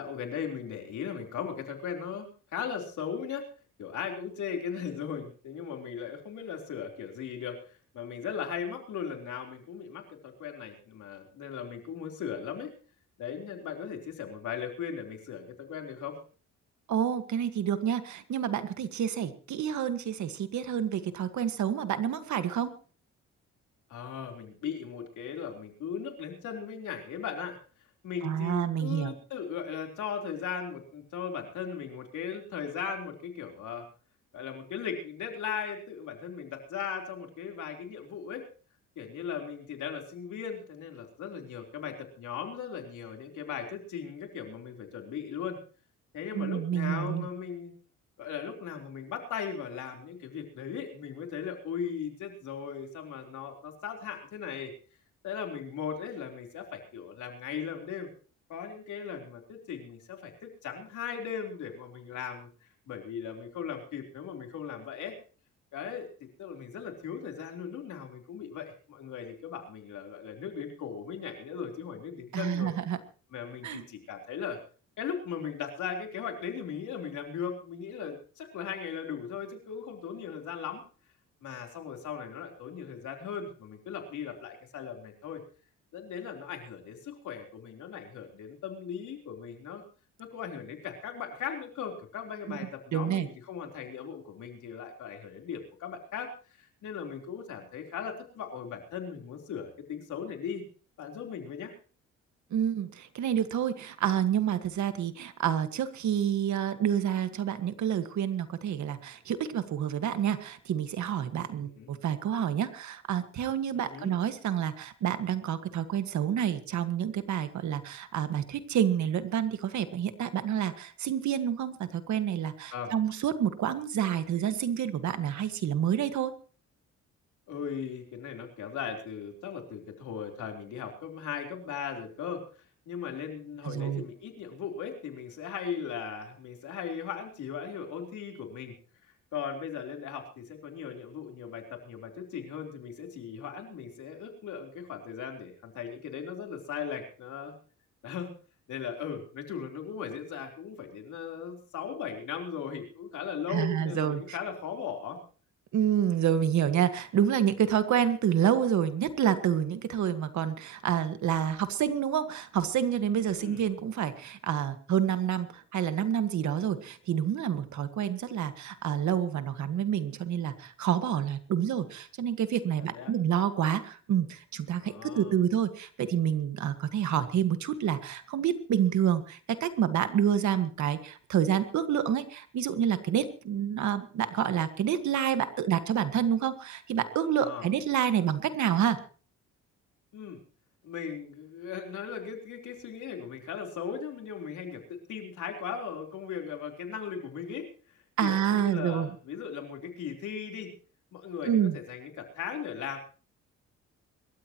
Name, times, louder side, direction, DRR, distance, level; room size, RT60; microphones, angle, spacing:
voice 1, 0.0-3.5 3.8-12.7 13.2-16.2 23.9-27.6 28.0-33.9 34.3-38.5 39.0-45.6 46.1-47.7 48.2-54.7 55.2-58.1 58.5-65.2 65.7-72.7 73.3-74.6 75.0-80.8 81.4-85.4 85.9-89.8 90.2-100.6 101.0-101.7 111.6-111.9 113.7-114.1 122.7-122.9 127.5-138.7 139.0-147.5 148.0-148.3 148.7-155.2 163.4-163.6 172.8-173.1 174.8-175.4 187.4-187.7 190.1-190.4 190.8-200.7 201.1-203.0, left 7 dB, 75° left, 3 dB, 3.8 m, -38 dB
voice 2, 16.9-22.7 28.2-29.1 46.3-47.3 72.3-73.0 73.6-73.8 92.5-92.6 92.9-93.3 102.5-126.3 133.6-134.0 153.5-154.2 155.7-189.0 198.2-199.1 201.4-201.8, right 9 dB, 70° right, 10 dB, 1.7 m, -28 dB
25.0 x 13.5 x 3.0 m, 0.39 s
cardioid pair, 90°, 30 cm